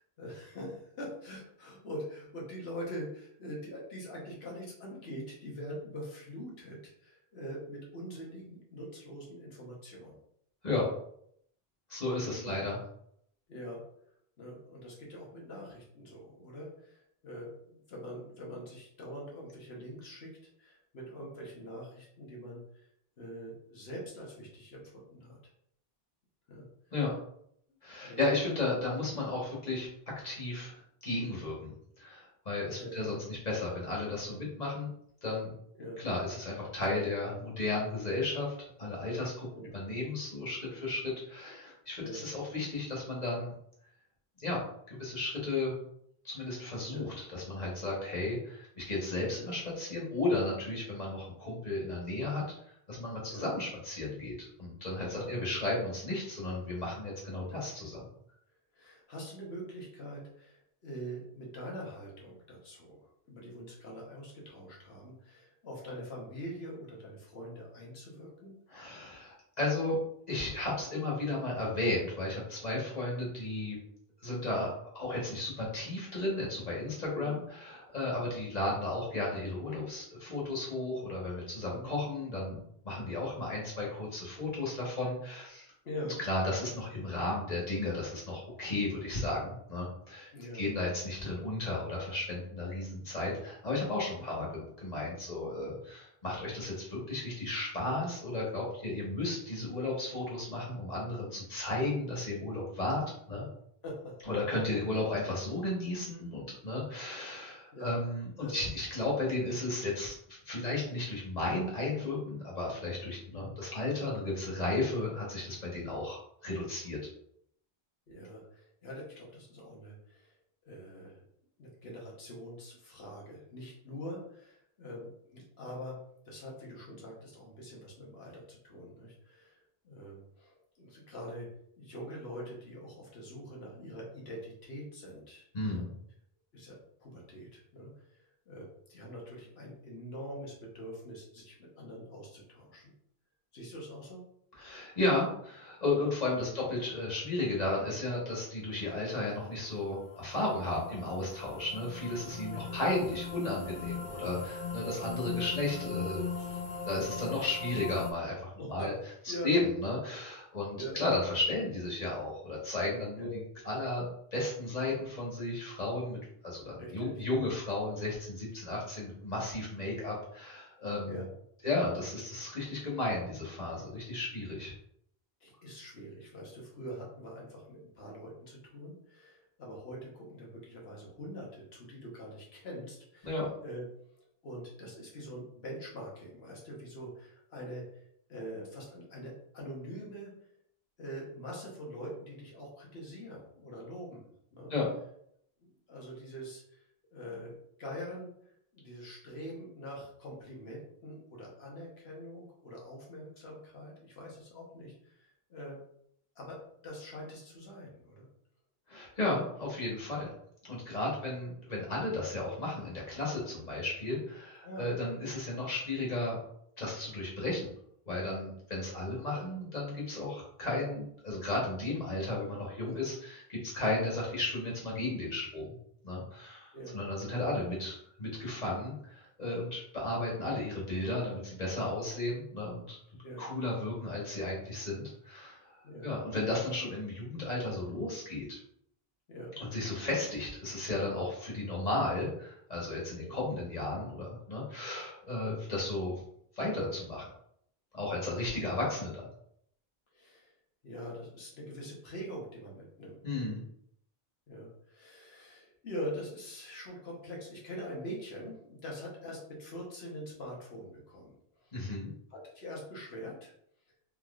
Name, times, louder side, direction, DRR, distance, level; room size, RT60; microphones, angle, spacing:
voice 1, 0.0-10.1 12.3-12.6 13.5-13.8 14.4-20.3 20.6-22.9 23.2-25.4 26.5-26.7 28.0-28.2 32.8-33.1 35.8-36.0 39.5-39.8 42.0-42.3 46.9-47.1 49.3-49.5 53.3-53.5 55.2-55.6 57.5-57.6 58.7-68.5 77.2-77.4 78.4-78.5 81.7-81.9 85.8-86.2 90.3-90.7 94.2-94.3 103.8-104.2 107.7-108.0 108.4-108.6 118.1-120.4 120.6-121.2 121.6-126.0 126.2-131.5 131.8-135.8 136.5-142.9 143.5-144.2 146.5-146.6 152.5-152.8 154.1-154.4 158.6-158.9 159.3-159.5 160.8-161.0 163.2-163.4 166.8-167.2 171.0-171.3 175.4-183.8 184.4-190.3 191.0-194.7 195.6-196.8 197.1-197.5 197.8-205.8 206.3-206.6 206.8-208.3 211.0-211.2 214.6-214.9 219.3-219.4 226.7-227.0 230.0-230.2 233.2-233.5 235.8-236.2 239.3-239.5 243.1-243.4 246.0-246.2 248.7-248.8 250.1-250.5 250.8-253.5 254.5-261.3 261.6-261.8 262.3-263.5, equal, 80° left, -3 dB, 1.3 m, -44 dB
voice 2, 11.9-12.8 26.9-27.1 27.8-29.9 30.2-34.9 35.2-35.5 36.0-38.5 38.8-39.5 39.7-43.5 44.4-44.6 44.9-45.8 46.2-54.3 54.6-58.0 68.7-70.0 70.3-73.8 74.2-85.7 86.2-103.4 104.3-117.0 135.5-135.9 144.6-156.6 156.8-158.9 159.4-163.3 163.6-166.2 166.4-171.2 171.6-174.7 183.2-183.5 194.7-194.9 208.9-210.3 210.7-216.3 216.8-217.7 218.1-225.7 226.0-233.0 233.4-235.7 236.0-238.6 239.7-246.1 246.5-247.3 247.9-249.3 253.2-253.6 261.7-262.1, left 2 dB, 45° left, -4 dB, 1.3 m, -34 dB
sound 1, 149.6-158.1, left 5 dB, 60° left, 0.7 m, -39 dB
3.6 x 3.0 x 2.4 m, 0.70 s
omnidirectional pair, 1.0 m